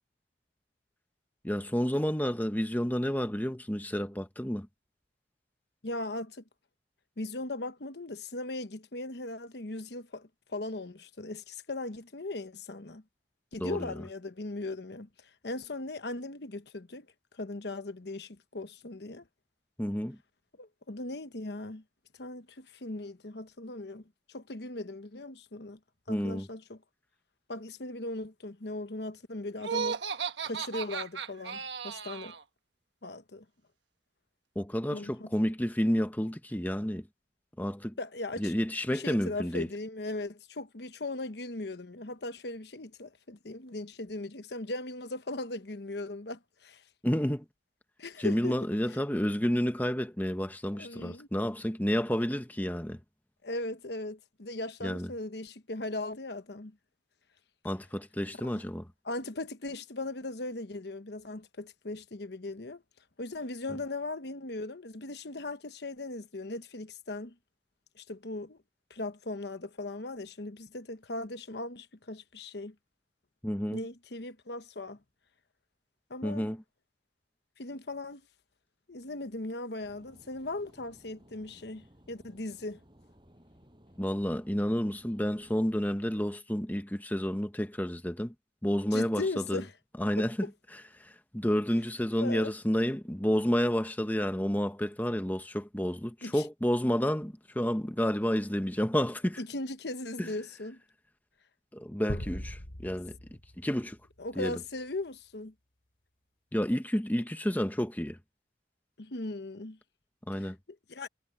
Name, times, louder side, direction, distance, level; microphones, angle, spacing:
voice 1, 1.4-4.7 13.6-13.9 19.8-20.2 26.1-26.5 34.5-37.0 37.6-38.0 38.4-39.7 47.0-47.4 48.2-53.0 54.8-55.1 57.6-58.8 73.4-73.9 76.2-76.6 84.0-88.3 88.6-89.6 90.0-90.5 90.7-99.4 100.2-100.3 101.7-103.2 103.6-104.0 104.4-104.6 106.5-108.2 110.3-110.6, equal, 10° left, 1.0 m, -30 dB
voice 2, 5.8-6.4 7.2-13.0 13.5-15.1 15.4-17.1 17.3-19.2 20.6-21.8 22.2-25.8 26.1-26.8 27.5-30.0 30.4-32.3 33.0-33.4 34.9-35.3 38.0-38.5 38.9-46.8 48.0-48.6 50.8-51.3 53.4-56.8 58.4-58.6 59.0-62.8 63.2-67.3 68.0-68.6 68.9-72.7 73.7-75.0 76.1-76.5 77.6-78.2 78.9-82.8 88.9-89.7 90.2-90.5 92.2-92.5 96.2-96.4 99.4-100.8 104.2-105.5 109.0-109.8 110.4-110.5 110.9-111.1, left 2 dB, 60° left, 1.1 m, -38 dB
Laughter, 29.6-32.4, right 6 dB, 75° right, 1.3 m, -35 dB
sound 1, 79.8-85.9, equal, 25° right, 7.8 m, -59 dB
sound 2, 102.1-104.5, equal, 90° left, 3.0 m, -40 dB
head